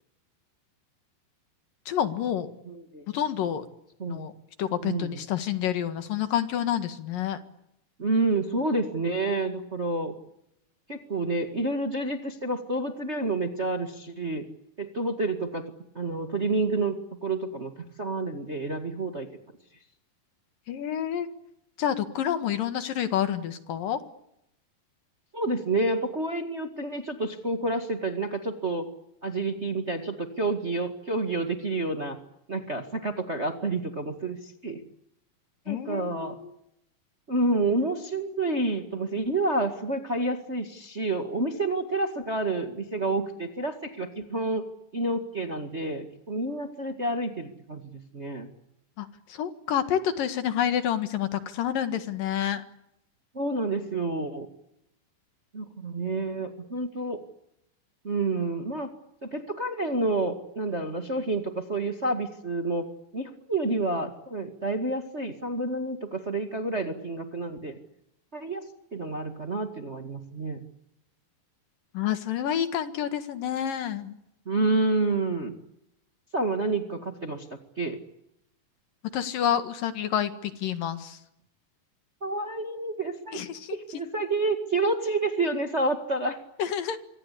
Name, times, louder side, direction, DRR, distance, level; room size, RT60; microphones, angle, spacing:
voice 1, 1.9-2.5 3.1-3.6 4.1-4.3 4.6-7.4 20.7-21.3 21.8-24.0 35.7-36.4 49.0-52.6 71.9-74.2 79.1-81.2 83.3-83.8 86.6-87.0, left 10 dB, 60° left, 10 dB, 3.1 m, -28 dB
voice 2, 2.6-3.0 4.0-4.2 4.8-5.2 8.0-10.1 10.9-14.5 14.8-15.6 15.9-17.7 18.0-19.3 25.3-28.9 29.2-32.2 32.5-34.8 35.7-36.4 37.3-44.6 44.9-48.5 53.3-54.5 55.5-57.2 58.0-58.9 59.2-62.9 63.1-67.7 68.3-68.7 68.9-70.6 74.4-75.6 76.3-78.0 82.2-83.4 83.9-86.4 86.9-87.0, right 2 dB, 70° right, 5 dB, 0.6 m, -29 dB
28.0 x 25.0 x 8.5 m, 0.81 s
omnidirectional pair, 5.0 m